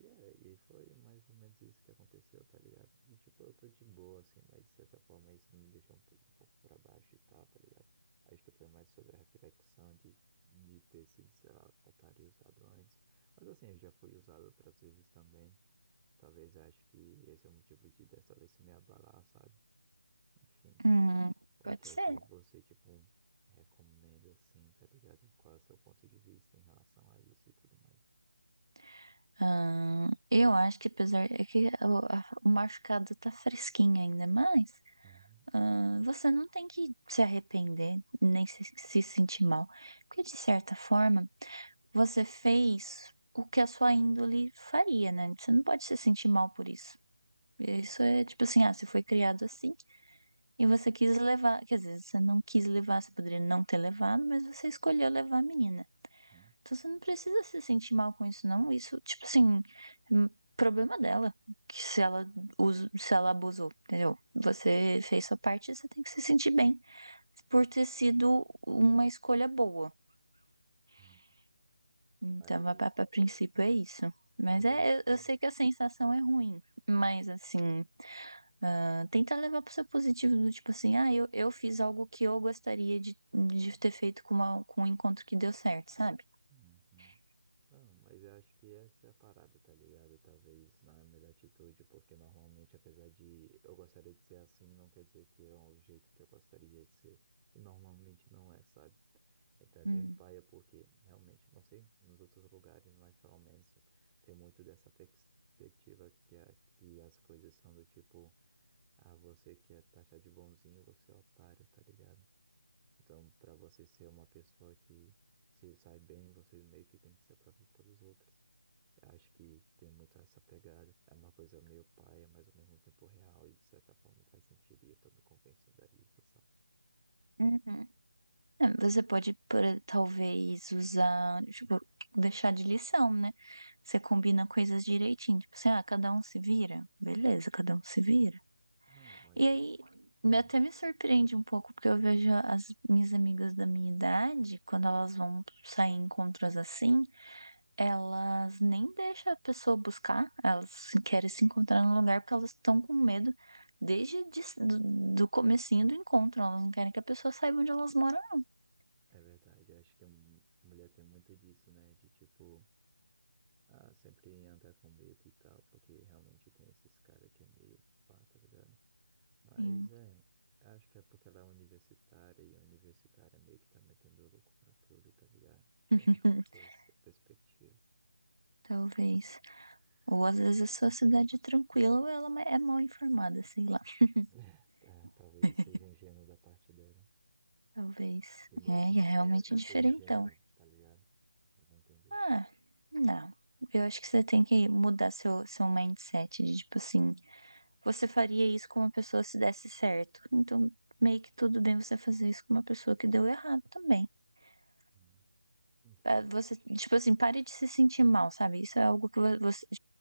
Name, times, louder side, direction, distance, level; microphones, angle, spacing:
voice 1, 0.0-7.9 8.2-15.6 16.2-19.6 20.4-20.8 21.6-23.1 23.5-28.0 35.0-35.5 56.3-56.5 71.0-71.2 72.4-73.0 74.5-75.3 77.0-77.2 86.5-87.2 87.7-105.3 105.6-112.3 113.0-115.2 115.5-118.4 119.0-126.5 126.9-127.1 138.9-139.6 140.3-140.5 159.1-162.7 163.7-167.8 168.1-170.3 170.6-175.7 176.0-177.9 179.7-180.3 184.3-187.1 188.5-191.1 191.6-192.2 204.9-205.2 205.8-206.3, right 20 dB, 15° right, 4.3 m, -60 dB
voice 2, 20.8-21.3 21.7-22.2 28.8-29.1 29.4-34.7 35.5-46.9 47.6-49.8 50.6-55.8 56.7-60.3 60.6-61.3 61.7-67.2 67.5-69.9 72.2-74.1 74.4-76.6 76.9-86.2 99.9-100.1 127.4-127.9 128.6-131.8 132.1-138.4 139.4-139.8 140.2-158.4 169.6-169.9 175.9-176.4 178.7-179.7 180.1-184.3 185.4-185.5 187.8-190.3 192.1-192.5 192.9-193.3 193.7-197.6 197.9-200.1 200.3-200.7 201.0-204.1 206.1-209.8, right 2 dB, 60° right, 1.7 m, -29 dB
figure-of-eight pair, 160°, 2 cm